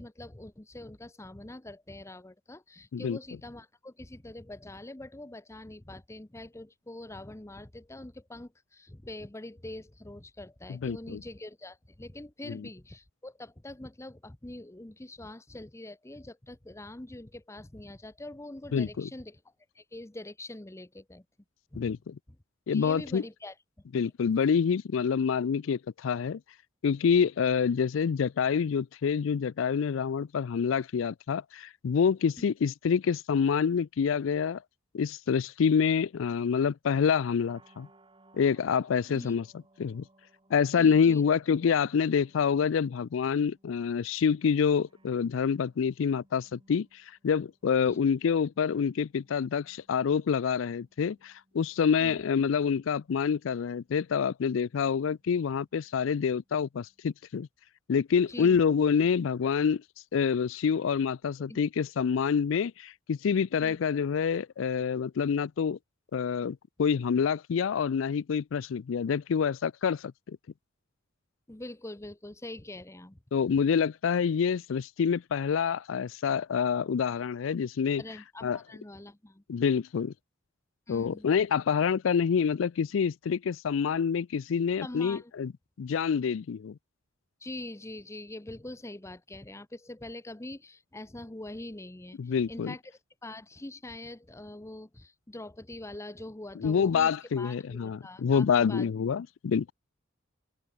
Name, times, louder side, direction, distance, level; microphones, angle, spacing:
voice 1, 0.0-19.4 19.7-21.2 21.7-22.0 22.7-24.1 32.4-32.5 39.1-39.4 40.8-41.2 47.8-48.0 52.0-52.2 58.3-58.6 59.0-59.1 61.5-61.6 63.6-63.8 71.5-73.2 78.0-79.4 80.9-81.3 84.8-85.3 87.4-92.2 92.5-92.8 93.2-98.9, left 1 dB, 15° left, 0.8 m, -44 dB
voice 2, 10.7-11.2 12.5-12.7 18.7-19.1 21.8-22.1 22.7-23.2 23.9-26.4 26.8-34.6 34.9-37.9 38.3-39.4 39.8-40.0 40.5-57.5 57.9-59.8 60.1-65.8 66.1-70.4 73.3-78.0 78.4-78.6 79.5-80.1 80.9-85.5 85.8-86.7 92.2-92.7 96.6-99.7, left 6 dB, 75° left, 0.4 m, -27 dB
sound 1, 37.4-57.2, right 2 dB, 25° right, 4.6 m, -66 dB
head